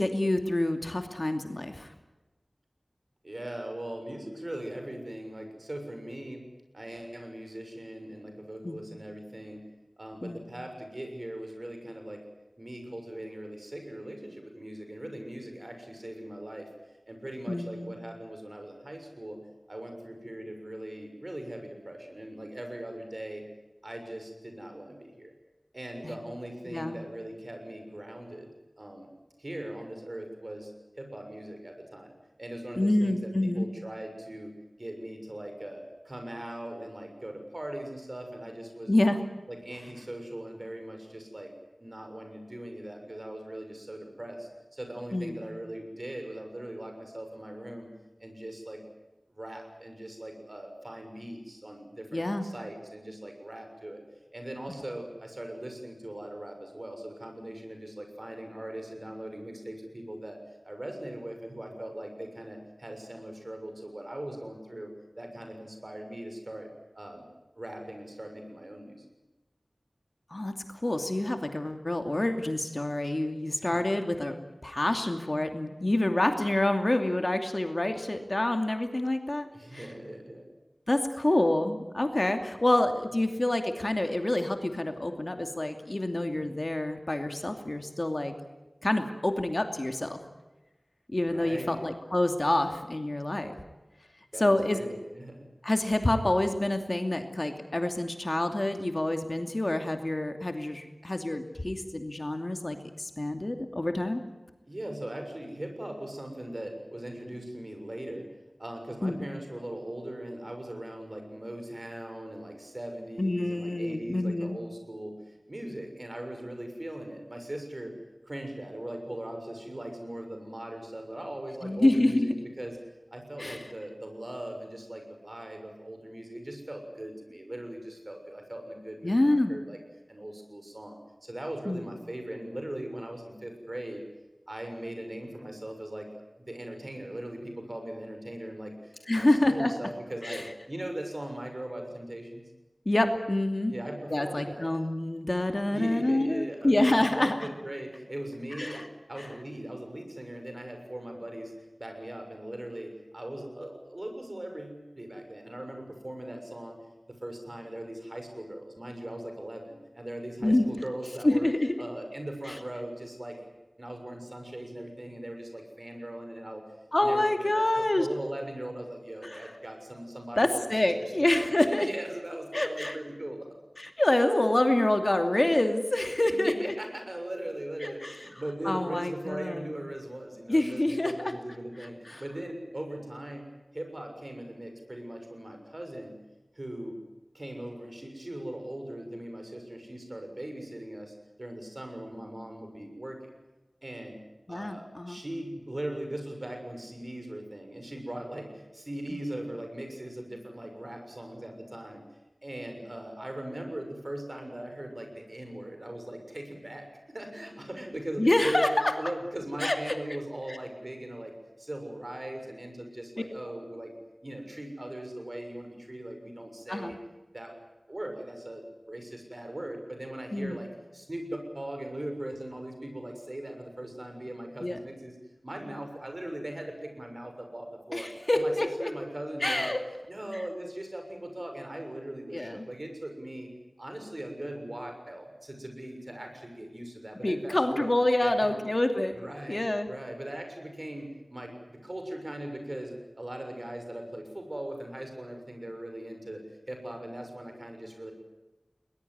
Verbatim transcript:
get you through tough times in life? Yeah, well, music's really everything. Like, so for me, I am a musician and like a vocalist and everything. Um, but the path to get here was really kind of like me cultivating a really sacred relationship with music and really music actually saving my life. And pretty much like what happened was when I was in high school, I went through a period of really, really heavy depression. And like every other day, I just did not want to be here. And the only thing Yeah. that really kept me grounded um, here on this earth was hip hop music at the time. And it was one of those things Mm, that people mhm. tried to get me to like uh, come out and like go to parties and stuff. And I just was Yeah. like antisocial and very much just like not wanting to do any of that because I was really just so depressed. So the only thing that I Mhm. really did was I would literally lock myself in my room and just like rap and just like uh, find beats on different like Yeah. sites and just like rap to it. And then also I started listening to a lot of rap as well. So the combination of just like finding artists and downloading mixtapes of people that I resonated with and who I felt like they kind of had a similar struggle to what I was going through, that kind of inspired me to start um, rapping and start making my own music. Oh, that's cool. So you have like a real origin story. You you started with a passion for it, and you even rapped in your own room. You would actually write shit down and everything like that? Yeah, yeah, yeah. That's cool. Okay. Well, do you feel like it kind of it really helped you kind of open up? It's like even though you're there by yourself, you're still like kind of opening up to yourself, even though you felt Right. like closed off in your life. So That's is great. has hip hop always been a thing that like ever since childhood you've always been to, or have your have your has your taste in genres like expanded over time? Yeah, so actually, hip hop was something that was introduced to me later, because my parents were a little older, and I was around like Motown and like seventies and like Mm, eighties, like the old mhm. school music, and I was really feeling it. My sister cringed at it. We're like polar opposites. She likes more of the modern stuff, but I always like older music because I felt like the the love and just like the vibe of older music. It just felt good to me. It literally just felt good. I felt in a good mood when I Yeah. heard like an old school song. So that was really my Mm. favorite. And literally, when I was in fifth grade I made a name for myself as like the entertainer. Literally, people called me the entertainer in like uh, school and stuff because I, you know, that song "My Girl" by the Temptations. Yep, Yeah, I mhm. Yeah, it's performed like, that. dum, da, da, Yeah, da, da. yeah, yeah. I performed that in Yeah. fifth grade. It was me. I was the lead. I was the lead singer, and then I had four of my buddies back me up. And literally, I was a, a local celebrity back then. And I remember performing that song the first time, and there were these high school girls. Mind you, I was like eleven, and there are these high school girls that were uh, in the front row, just like. And I was wearing sunshades and everything, and they were just like fangirling, and I, and Oh they were my for, for, for a little gosh! eleven year old. I was like, "Yo, I got some somebody That's watching, sick. especially." Yeah, Yeah. yeah. So that was that was pretty cool. You're like, "This eleven-year-old got riz." Yeah, literally, literally. But then Oh Riz my before I even knew god. what Riz was, you know, Riz before Yeah. Riz was even a thing. But then over time, hip hop came in the mix pretty much when my cousin, who came over and she she was a little older than me and my sister, and she started babysitting us during the summer when my mom would be working. And Yeah, uh uh-huh. she literally this was back when C Ds were a thing, and she brought like C Ds over, like mixes of different like rap songs at the time. And uh, I remember the first time that I heard like the N word, I was like taken back because Yeah. because my family was all like big into like civil rights and into just like oh we like you know treat others the way you want to be treated. Like we don't say Uh-huh. that word, like that's a racist bad word. But then when I hear like Mhm. Snoop Dogg and Ludacris and all these people like say that for the first time via my cousin's Yeah. mixes, my mouth, I literally they had to pick my mouth up off the floor. And my sister and my cousin were like, "No, that's just how people talk." And I literally was Yeah. shook. Like it took me honestly a good while to to be to actually get used to that. But then Be fast forward, comfortable, yeah, that and kind of okay with it. right, Yeah. right. But that actually became my the culture kind of because a lot of the guys that I played football with in high school and everything, they were really into hip hop. And that's when I kind of just really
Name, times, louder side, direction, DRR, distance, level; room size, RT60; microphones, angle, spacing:
voice 1, 0.0-1.9 8.6-8.8 10.2-10.4 17.5-17.9 26.0-26.2 26.7-27.0 32.8-33.7 38.9-39.2 45.1-45.4 52.1-52.5 70.3-70.5 70.8-74.3 74.6-79.5 79.7-79.9 80.9-88.3 88.8-90.2 91.1-93.5 94.4-94.8 95.6-104.2 109.0-109.3 113.2-114.6 121.6-122.3 123.4-123.6 129.0-129.5 131.7-131.9 139.1-139.7 140.2-140.4 142.9-143.7 144.1-147.5 148.6-148.9 149.2-149.3 160.4-160.7 161.2-161.8 166.9-168.1 169.2-169.5 170.4-171.9 172.5-172.9 173.8-176.7 177.8-178.2 178.6-179.7 180.5-181.3 181.8-182.2 194.5-195.2 199.1-199.2 208.2-209.1 209.6-210.0 210.5-210.6 216.7-217.0 220.3-220.6 224.6-224.8 227.9-228.9 229.4-229.8 232.3-232.7 237.2-239.9, left 1 dB, 45° left, 6 dB, 2.6 m, -27 dB
voice 2, 3.2-6.5 6.7-9.6 10.0-12.3 12.6-16.7 17.1-19.4 19.7-23.4 23.8-25.3 25.7-28.5 28.8-29.1 29.4-30.7 31.0-34.5 34.8-38.9 39.5-41.5 41.8-47.9 48.2-48.8 49.3-54.0 54.3-60.4 60.6-64.9 65.2-66.7 66.9-67.2 67.5-69.0 73.5-73.8 79.5-80.5 86.3-86.6 91.2-91.8 94.3-95.5 104.7-108.3 108.6-118.0 118.3-122.8 123.1-129.8 130.1-134.0 134.5-142.4 143.7-144.9 145.5-148.8 149.1-151.5 151.8-156.8 157.1-161.5 161.8-166.6 167.0-170.6 171.0-173.5 176.3-183.5 183.7-186.1 186.5-187.0 187.3-193.3 193.8-194.2 194.5-202.0 202.4-211.3 211.6-213.9 214.2-217.0 217.3-217.5 217.9-225.1 225.4-228.5 228.8-229.7 230.1-233.5 233.8-237.9 238.2-238.6 239.1-248.1, right 1 dB, 45° right, 5 dB, 6.7 m, -40 dB
21.5 x 20.5 x 9.6 m, 1.1 s
wide cardioid pair, 45°, 0 cm